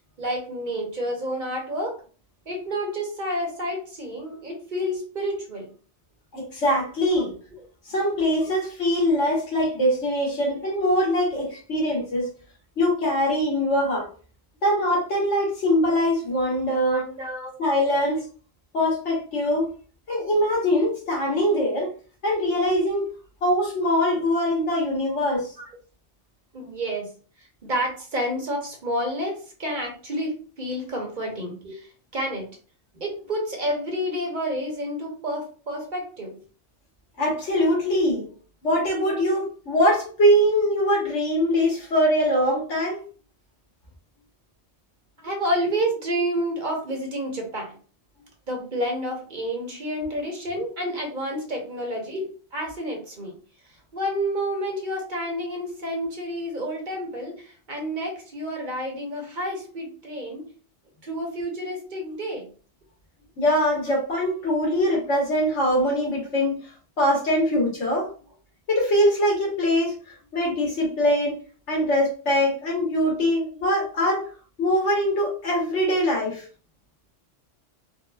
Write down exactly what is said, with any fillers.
like nature's own artwork. It's not just si- sightseeing, it feels spiritual. Exactly. Some places feel less like destination and more like experiences you carry in your heart. The northern lights symbolize wonder, silence, perspective, and imagine standing there and realizing how small you are in the universe. Yes, that sense of smallness can actually feel comforting, can it? It puts everyday worries into per- perspective. Absolutely. What about you? What's been your dream list for a long time? I have always dreamed of visiting Japan. The blend of ancient tradition and advanced technology fascinates me. One moment you are standing in centuries old temple and next you are riding a high speed train through a futuristic day. Yeah, Japan truly represents harmony between past and future. It feels like a place where discipline and respect and beauty were, are woven into everyday life.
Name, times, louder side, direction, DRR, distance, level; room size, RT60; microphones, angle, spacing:
voice 1, 0.2-2.0 2.5-5.7 16.9-17.6 25.6-25.7 26.5-27.1 27.6-32.5 33.0-36.3 45.2-47.8 48.5-53.3 53.9-60.5 61.0-62.5, equal, 45° right, 1 dB, 1.1 m, -29 dB
voice 2, 6.3-7.4 7.8-12.3 12.8-14.1 14.6-17.1 17.6-18.2 18.7-19.7 20.1-21.9 22.2-23.1 23.4-25.5 37.2-38.3 38.6-43.0 63.4-66.7 67.0-68.1 68.7-69.9 70.3-71.4 71.7-74.3 74.6-76.4, equal, 75° left, -3 dB, 1.5 m, -22 dB
4.4 x 2.3 x 2.3 m, 0.40 s
omnidirectional pair, 1.2 m